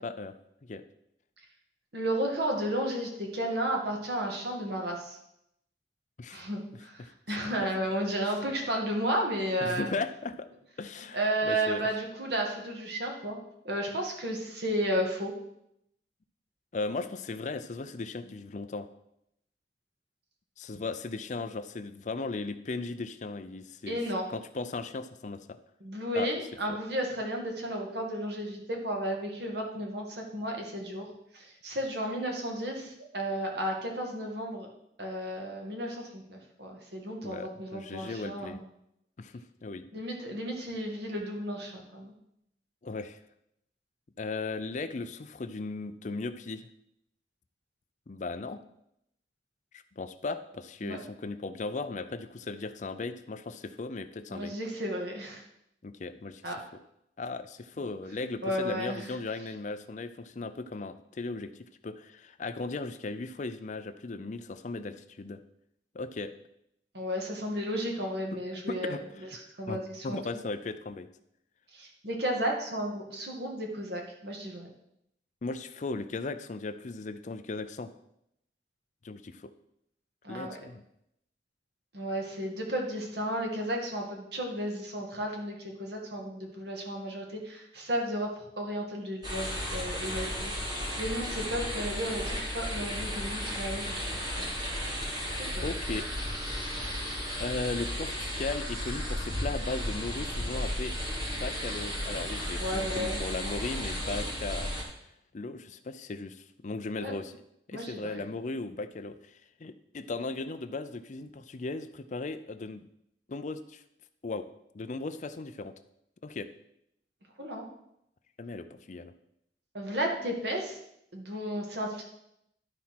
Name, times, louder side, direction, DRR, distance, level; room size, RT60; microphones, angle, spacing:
voice 1, 0.0-0.3 0.6-0.8 6.2-6.4 6.7-7.1 7.6-7.7 9.6-10.5 10.8-11.8 16.7-18.9 20.6-24.0 24.3-25.6 26.2-26.3 26.7-26.8 37.2-38.6 39.2-39.9 42.8-43.2 44.2-46.7 48.1-48.6 49.7-54.6 55.8-56.5 57.2-65.4 65.9-66.3 68.3-68.4 68.7-69.3 69.7-71.1 75.4-77.9 79.0-79.5 80.3-80.8 95.6-96.1 97.4-100.9 101.3-104.7 105.3-107.3 107.7-112.9 113.3-113.8 114.2-114.5 114.7-115.7 116.2-116.5 118.4-119.1, left 3 dB, 45° left, 11 dB, 0.5 m, -37 dB
voice 2, 1.9-5.2 6.3-9.9 11.1-13.4 13.7-15.3 23.9-24.2 25.8-31.0 31.3-34.7 35.0-38.6 39.9-42.1 50.8-51.0 54.3-55.4 56.4-56.6 58.4-59.0 66.9-69.0 69.3-70.4 71.7-74.7 80.2-80.6 81.9-88.3 88.6-94.1 94.4-94.5 95.4-95.7 102.6-103.2 107.0-107.1 107.7-108.2 117.4-117.7 119.7-120.8 121.1-122.0, equal, 65° right, 1 dB, 1.9 m, -33 dB
sound 1, 89.2-104.8, equal, 25° right, 2.5 m, -34 dB
11.5 x 4.2 x 5.8 m, 0.78 s
head